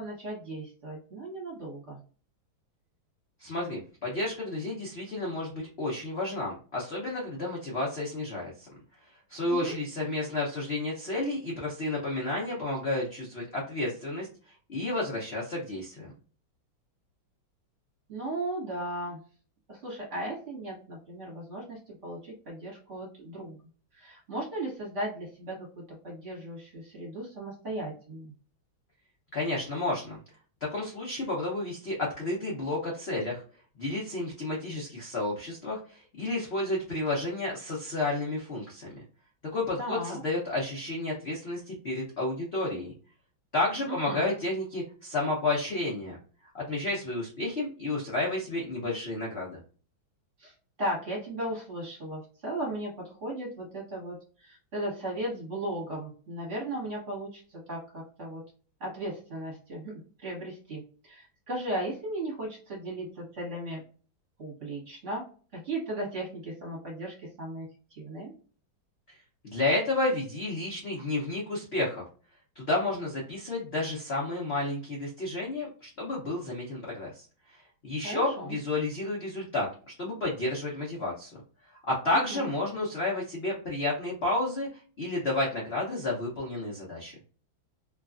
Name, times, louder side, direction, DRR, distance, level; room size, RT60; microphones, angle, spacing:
voice 1, 0.0-2.0 9.4-9.8 18.1-19.2 19.7-23.6 23.9-28.3 39.8-40.2 43.9-44.3 50.4-58.4 58.8-63.8 64.4-65.2 65.6-68.3 78.0-78.6 82.1-82.5, right 1 dB, 40° right, -3 dB, 1.4 m, -36 dB
voice 2, 3.4-8.7 9.3-16.1 29.3-30.2 30.6-33.4 33.8-38.9 39.5-42.9 43.5-46.2 46.5-49.6 69.4-72.0 72.6-79.7 80.0-81.3 81.9-87.1, left 2 dB, 60° left, -4 dB, 0.6 m, -31 dB
3.2 x 2.3 x 2.4 m, 0.39 s
omnidirectional pair, 2.2 m